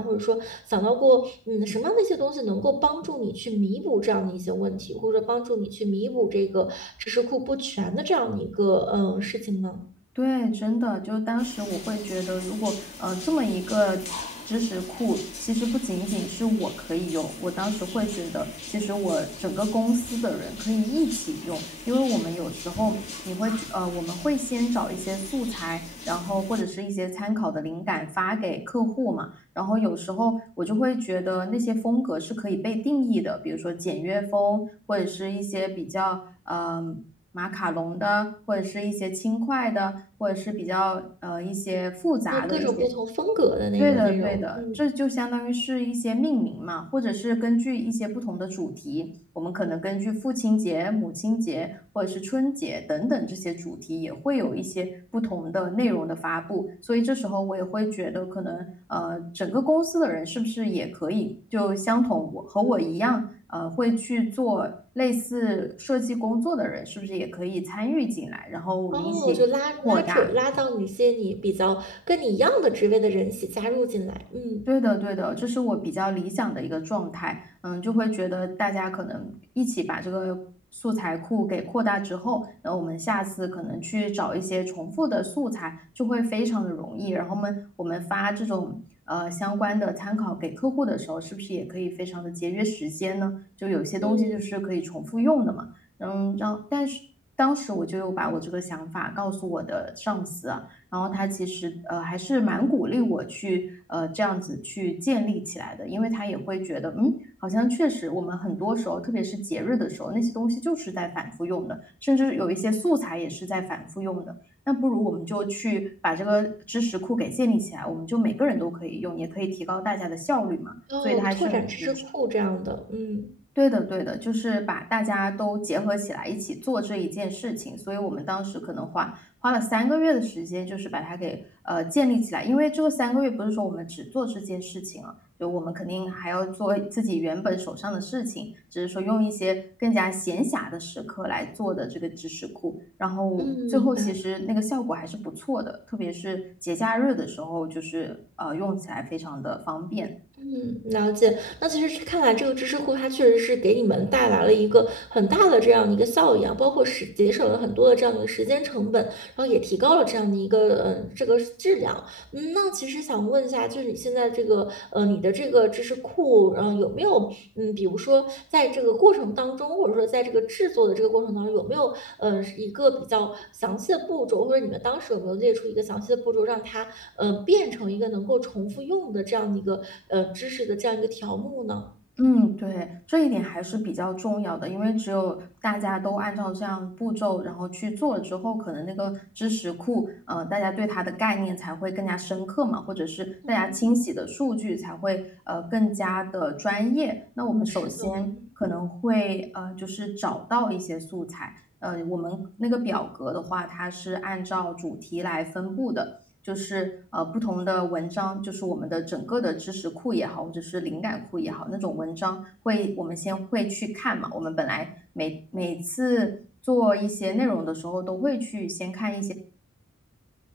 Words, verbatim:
或者说想到过，嗯，什么样的一些东西能够帮助你去弥补这样的一些问题，或者说帮助你去弥补这个知识库不全的这样的一个嗯事情呢？对，真的，就当时我会觉得，如果呃这么一个知识库，其实不仅仅是我可以用，我当时会觉得，其实我整个公司的人可以一起用，因为我们有时候你会呃我们会先找一些素材，然后或者是一些参考的灵感发给客户嘛。然后有时候我就会觉得那些风格是可以被定义的，比如说简约风，或者是一些比较呃马卡龙的，或者是一些轻快的，或者是比较呃一些复就各种不杂的一些。同风格的那对的，个内容，对的，嗯。这就相当于是一些命名嘛，或者是根据一些不同的主题，我们可能根据父亲节、母亲节或者是春节等等这些主题，也会有一些不同的内容的发布。所以这时候我也会觉得，可能呃整个公司的人是不是也可以就相同我和我一样，呃会去做类似设计工作的人，是不是也可以参与进来，然后我们一哦，就起拉拉扯扩大。拉到一些你比较跟你一样的职位的人一起加入进来，嗯。对的，对的，这是我比较理想的一个状态。嗯，就会觉得大家可能一起把这个素材库给扩大之后，然后我们下次可能去找一些重复的素材，就会非常的容易。然后我们我们发这种呃相关的参考给客户的时候，是不是也可以非常的节约时间呢？就有些东西就嗯。是可以重复用的嘛。嗯，让但是当时我就有把我这个想法告诉我的上司啊，然后他其实呃还是蛮鼓励我去呃这样子去建立起来的，因为他也会觉得嗯，好像确实我们很多时候，特别是节日的时候，那些东西就是在反复用的，甚至有一些素材也是在反复用的。那不如我们就去把这个知识库给建立起来，我们就每个人都可以用，也可以提高大家的效率嘛，所以他哦，还是拓展知很支持。识库这样的，嗯。对的，对的，就是把大家都结合起来一起做这一件事情，所以我们当时可能花花了三个月的时间，就是把它给呃建立起来。因为这个三个月不是说我们只做这件事情啊，就我们肯定还要做自己原本手上的事情，只是说用一些更加闲暇的时刻来做的这个知识库。然后嗯，最后其明白。实那个效果还是不错的，特别是节假日的时候，就是呃用起来非常的方便。嗯，了解。那其实看来这个知识库它确实是给你们带来了一个很大的这样的一个效益啊，包括是节省了很多的这样的一个时间成本，然后也提高了这样的一个呃这个质量。嗯，那其实想问一下，就是你现在这个呃你的这个知识库，然后有没有嗯，比如说在这个过程当中，或者说在这个制作的这个过程当中，有没有呃一个比较详细的步骤，或者你们当时有没有列出一个详细的步骤，让它呃变成一个能够重复用的这样的一个呃知识的这样一个条目呢？嗯，对，这一点还是比较重要的，因为只有大家都按照这样步骤，然后去做了之后，可能那个知识库，呃，大家对它的概念才会更加深刻嘛，或者是大家清洗的数据才会呃更加的专业。那我们首是的，先可能会呃就是找到一些素材，呃，我们那个表格的话，它是按照主题来分布的。就是呃不同的文章，就是我们的整个的知识库也好，或者是灵感库也好，那种文章会我们先会去看嘛。我们本来每每次做一些内容的时候，都会去先看一些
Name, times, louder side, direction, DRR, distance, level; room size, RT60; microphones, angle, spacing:
voice 1, 0.0-9.8 42.3-44.8 68.9-74.7 94.0-94.4 120.9-123.3 143.4-144.1 150.4-181.9 193.4-193.8 197.7-198.4, right 2 dB, 40° right, 7 dB, 1.8 m, -23 dB
voice 2, 10.2-14.0 14.5-23.0 23.2-29.3 29.6-34.6 34.9-36.2 36.5-37.0 37.3-39.9 40.2-42.9 43.8-49.1 49.3-51.7 51.9-63.2 63.5-69.4 69.8-70.3 74.7-77.4 77.6-80.4 80.8-88.8 89.1-93.3 93.6-95.7 96.0-97.0 97.4-100.6 100.9-103.6 103.9-107.1 107.4-114.3 114.7-120.7 121.0-121.9 123.6-131.4 131.6-135.1 135.4-138.5 138.7-142.7 143.0-150.1 182.2-195.2 195.5-198.3 198.6-201.5 201.8-206.1 206.5-212.4 212.6-214.9 215.1-216.3 216.7-219.3, equal, 10° left, 3 dB, 2.7 m, -27 dB
sound 1, 11.4-26.6, left 3 dB, 35° left, 2.4 m, -39 dB
15.0 x 13.0 x 5.6 m, 0.35 s
head